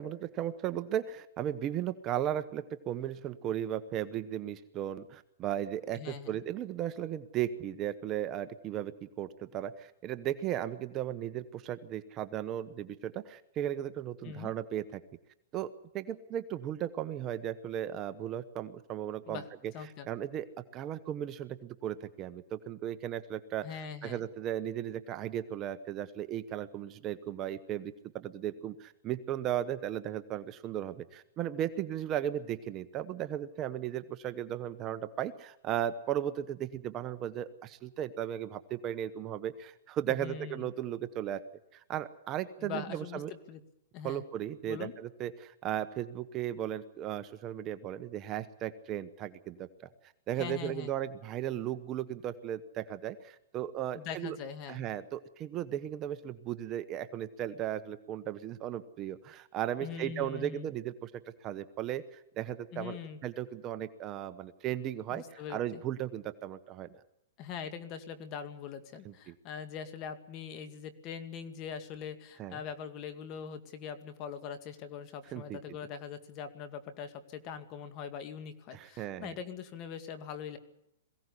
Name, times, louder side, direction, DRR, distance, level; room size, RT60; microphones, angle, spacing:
voice 1, 0.0-15.0 15.5-19.4 20.1-20.5 20.7-41.4 41.7-43.3 44.0-49.7 50.3-54.4 54.7-61.1 61.4-63.0 63.2-66.9 69.0-69.3 72.4-72.6 75.3-75.6 78.7-79.3, right 11 dB, 25° right, 11 dB, 1.1 m, -36 dB
voice 2, 5.9-6.4 14.2-14.5 19.3-19.5 19.7-20.1 23.6-24.2 40.1-40.7 42.6-43.2 43.5-43.6 43.9-44.2 44.7-44.9 50.4-50.9 53.9-54.8 59.8-60.7 62.7-63.2 65.1-65.8 67.4-80.6, left 7 dB, 30° left, 11 dB, 2.2 m, -42 dB
22.0 x 16.5 x 9.8 m, 0.82 s
hypercardioid pair, 155°, 0 cm